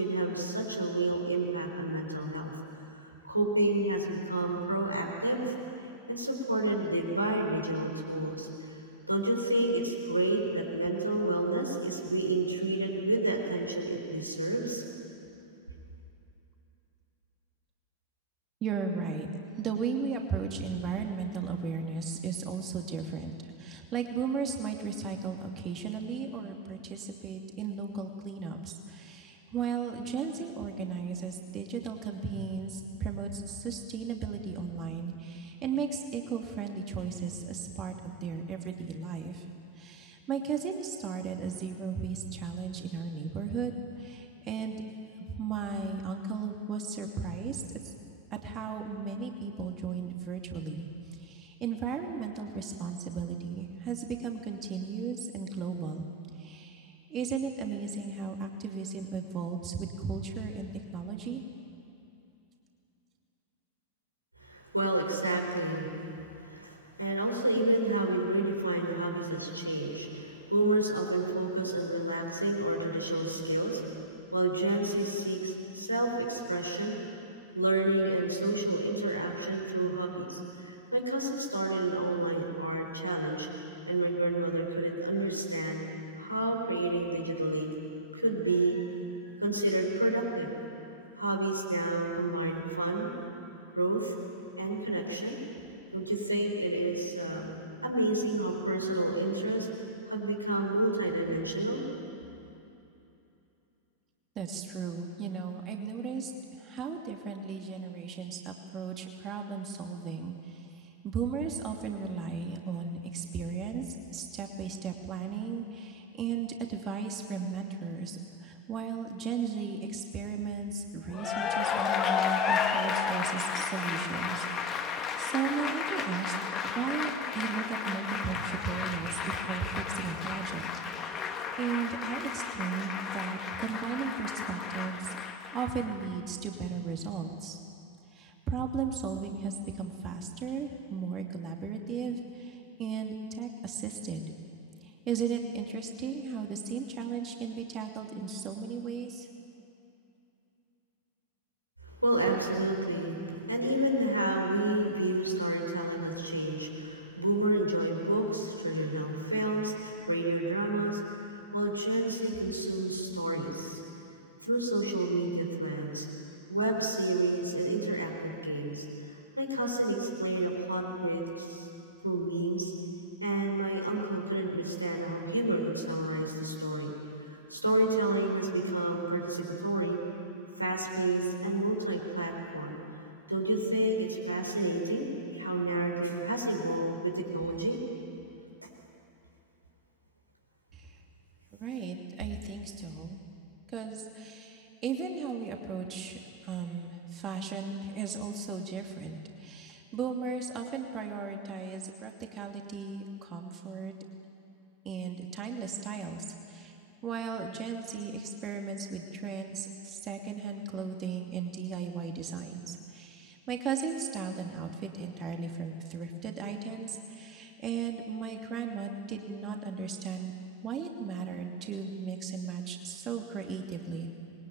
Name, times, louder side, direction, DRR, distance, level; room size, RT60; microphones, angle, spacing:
voice 1, 0.0-2.5 2.9-5.5 6.1-8.8 9.1-14.8 64.4-65.9 66.4-73.8 74.3-76.9 77.5-83.5 83.9-85.8 86.2-87.7 88.1-88.9 89.2-90.5 91.2-93.1 93.7-94.1 94.6-95.4 95.9-101.8 151.8-163.8 164.4-166.1 166.5-168.9 169.4-171.7 172.0-172.7 173.2-176.9 177.2-180.0 180.6-182.8 183.3-187.8, right 2 dB, 85° right, 2 dB, 4.4 m, -30 dB
voice 2, 18.6-19.3 19.6-39.5 39.8-44.8 45.2-47.9 48.3-50.9 51.2-56.1 56.4-61.4 104.4-126.3 126.8-130.7 131.0-137.6 138.1-144.3 144.8-149.3 190.7-191.0 191.5-193.2 193.7-203.9 204.8-206.7 207.0-220.3 220.6-224.1, right 5 dB, 30° right, 2 dB, 2.7 m, -36 dB
Cheering / Applause, 121.1-136.0, left 7 dB, 25° left, 2.1 m, -33 dB
27.5 x 22.0 x 9.2 m, 2.8 s
figure-of-eight pair, 90°, 0 cm